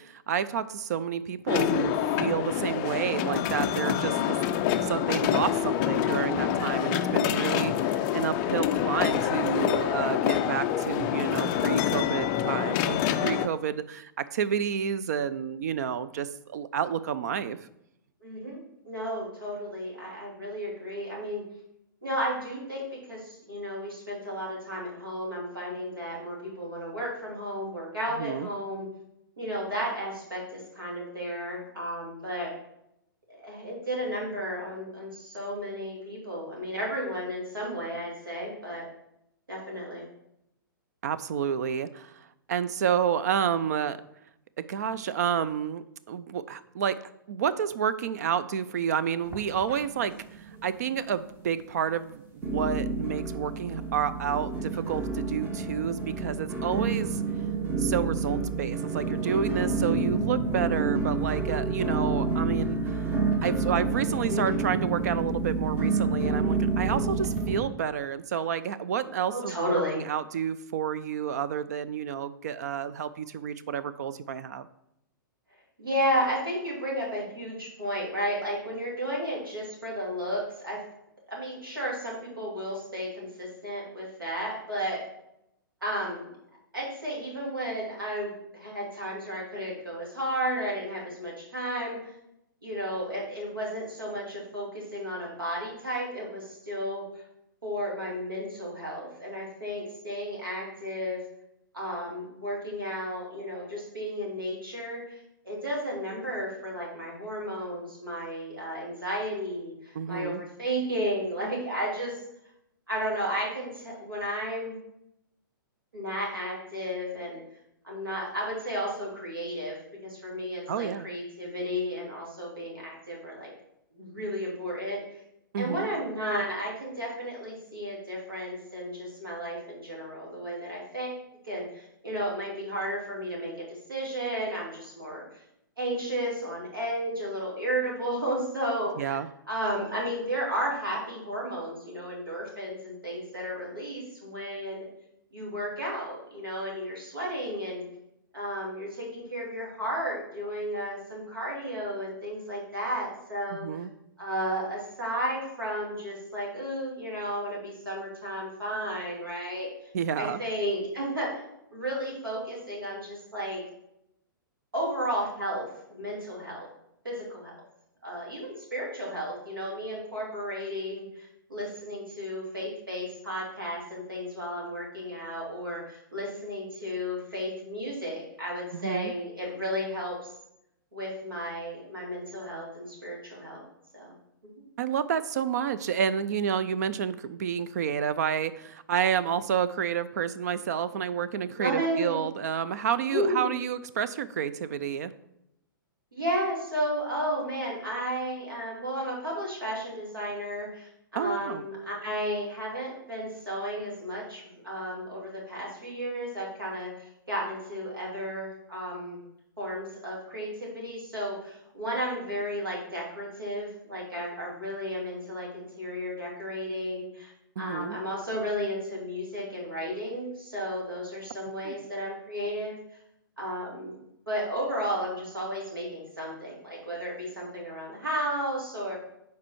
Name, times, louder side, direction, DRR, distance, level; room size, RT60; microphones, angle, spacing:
voice 1, 0.0-4.4 4.6-17.6 28.2-28.5 41.0-44.0 44.6-47.0 47.3-57.2 57.8-74.7 109.9-110.4 120.7-121.1 125.5-125.9 139.0-139.3 153.5-153.9 159.9-160.4 178.7-179.1 184.8-195.1 201.1-201.6 217.6-218.0 221.6-221.8, right 8 dB, 50° right, 14 dB, 0.4 m, -30 dB
sound 1, 1.5-13.5, left 10 dB, 25° left, 0.3 m, -26 dB
voice 2, 18.2-18.6 18.8-21.4 22.0-28.9 29.4-32.5 33.3-38.8 39.5-40.1 64.1-64.6 69.3-70.0 75.8-80.8 81.3-85.0 85.8-86.3 86.7-92.0 92.6-97.2 97.6-101.2 101.7-105.2 105.4-112.1 112.9-114.8 115.9-117.4 117.8-123.5 123.9-125.0 125.6-131.2 131.5-135.2 135.8-139.2 139.5-144.9 145.3-147.8 148.3-153.7 154.2-159.7 160.2-161.4 161.7-163.6 164.7-166.7 167.0-167.5 168.0-180.2 180.9-183.6 183.9-184.1 191.5-192.2 193.0-193.5 196.1-206.9 207.3-209.2 209.6-217.3 217.6-222.8 223.4-224.0 224.3-229.0, equal, 75° right, -3 dB, 2.7 m, -33 dB
Strings sounds of piano, 49.2-50.2 50.5-51.1 51.6-51.7 52.4-67.6, right 3 dB, 15° right, 0.9 m, -29 dB
7.2 x 4.6 x 4.3 m, 0.80 s
figure-of-eight pair, 115°, 12 cm